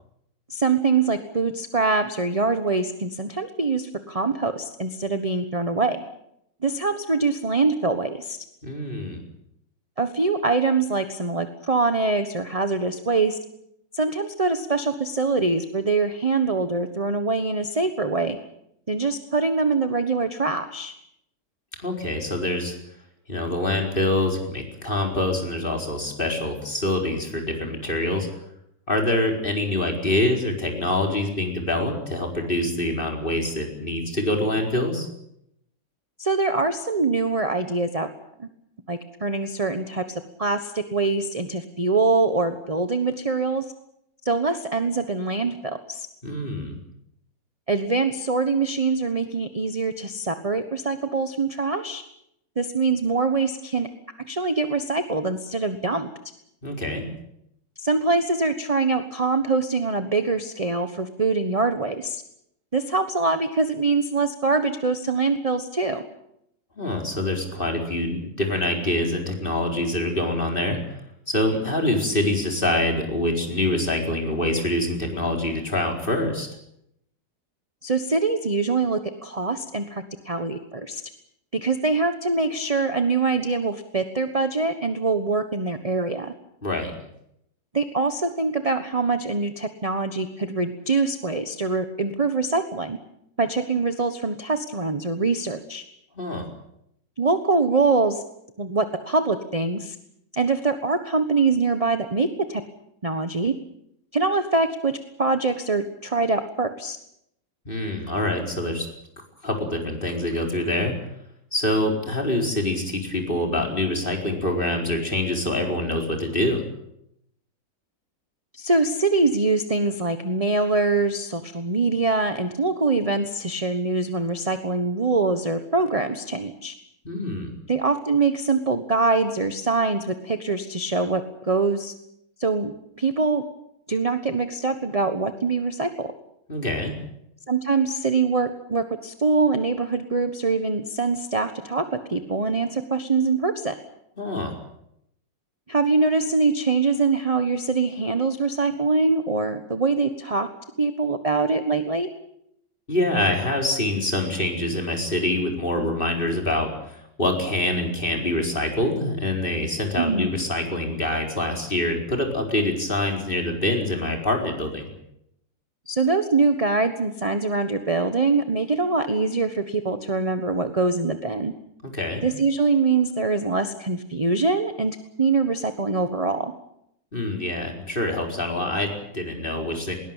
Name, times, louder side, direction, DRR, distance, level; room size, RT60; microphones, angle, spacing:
voice 1, 0.5-6.0 6.6-8.4 10.0-13.4 13.9-18.4 18.9-20.9 36.2-38.1 38.4-38.5 38.9-43.6 44.2-46.1 47.7-52.0 52.6-53.9 54.3-56.1 57.8-62.2 62.7-66.0 77.8-81.0 81.5-86.3 87.7-93.0 93.4-95.8 97.2-98.2 98.6-100.0 100.3-102.6 103.0-103.5 104.1-107.0 118.5-126.7 127.7-131.9 132.4-133.4 133.9-136.1 137.5-141.8 142.1-143.7 145.7-150.5 150.8-152.1 160.0-160.3 165.9-171.5 172.2-176.5, right 3 dB, 20° right, 9 dB, 1.2 m, -24 dB
voice 2, 8.6-9.2 21.8-22.8 23.3-28.3 28.9-35.1 46.2-46.8 56.6-57.0 66.8-71.0 71.3-76.5 86.6-86.9 96.1-96.5 107.6-108.9 109.4-110.9 111.5-116.6 127.0-127.5 136.5-136.9 144.2-144.6 152.9-164.9 171.8-172.2 177.1-179.9, left 1 dB, 30° left, 2 dB, 4.7 m, -25 dB
20.5 x 19.5 x 9.1 m, 0.77 s
omnidirectional pair, 2.0 m